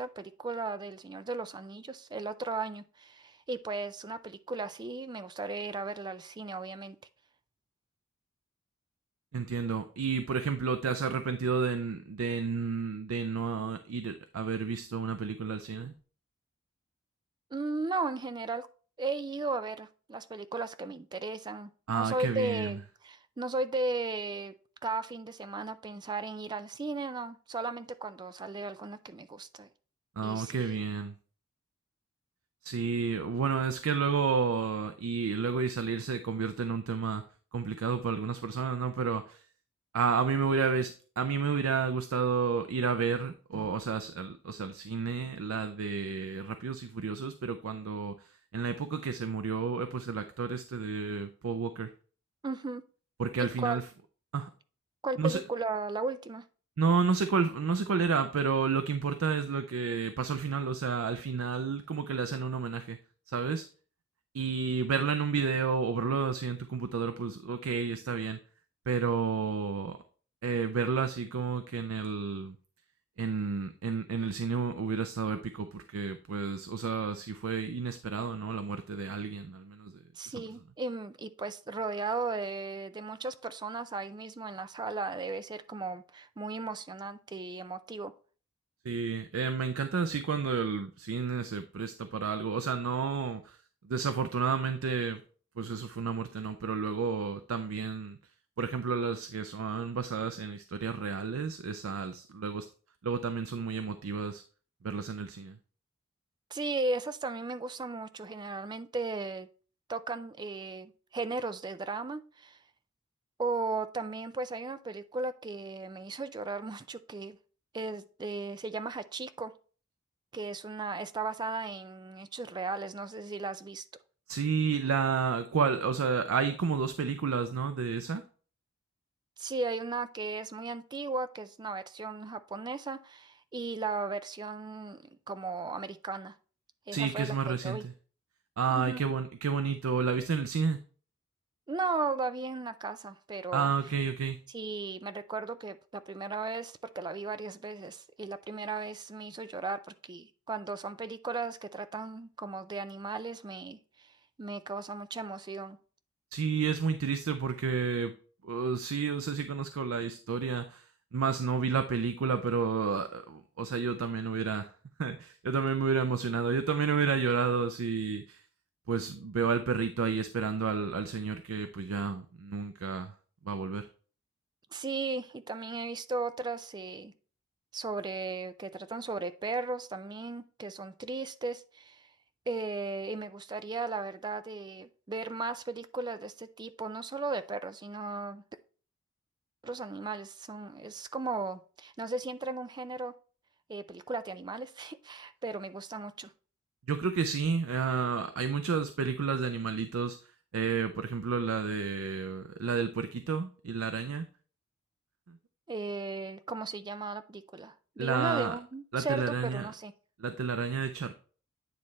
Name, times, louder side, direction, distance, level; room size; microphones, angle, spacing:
voice 1, 0.0-7.0 17.5-18.7 19.0-24.5 24.8-29.7 30.2-30.8 52.4-52.8 53.4-53.8 55.0-56.4 80.2-88.1 106.5-109.5 109.9-112.6 113.4-117.4 117.7-119.5 120.3-123.9 129.4-136.4 136.9-137.8 138.7-139.0 141.7-143.7 144.5-154.1 154.4-155.8 174.7-177.1 177.7-182.1 182.5-188.4 189.6-193.1 193.7-196.3 205.7-209.9, right 3 dB, 20° right, 0.3 m, -36 dB
voice 2, 9.3-15.9 21.9-22.7 30.2-31.1 32.6-37.2 37.5-39.4 39.9-51.9 53.2-53.8 54.3-54.5 55.2-55.4 56.8-63.0 63.3-63.7 64.3-68.4 68.9-70.0 70.4-72.6 73.2-80.4 88.8-93.6 93.8-95.2 95.6-98.2 98.6-102.7 103.0-104.4 104.8-105.6 124.3-128.2 136.9-137.9 138.6-140.8 143.5-144.4 156.3-158.1 158.4-160.8 161.1-164.7 165.0-168.4 168.9-173.1 173.4-173.9 196.9-200.2 200.5-204.3 205.3-205.4 208.0-208.5 208.9-209.7 210.2-211.1, right 5 dB, 85° right, 0.5 m, -31 dB
9.3 x 3.2 x 4.1 m
head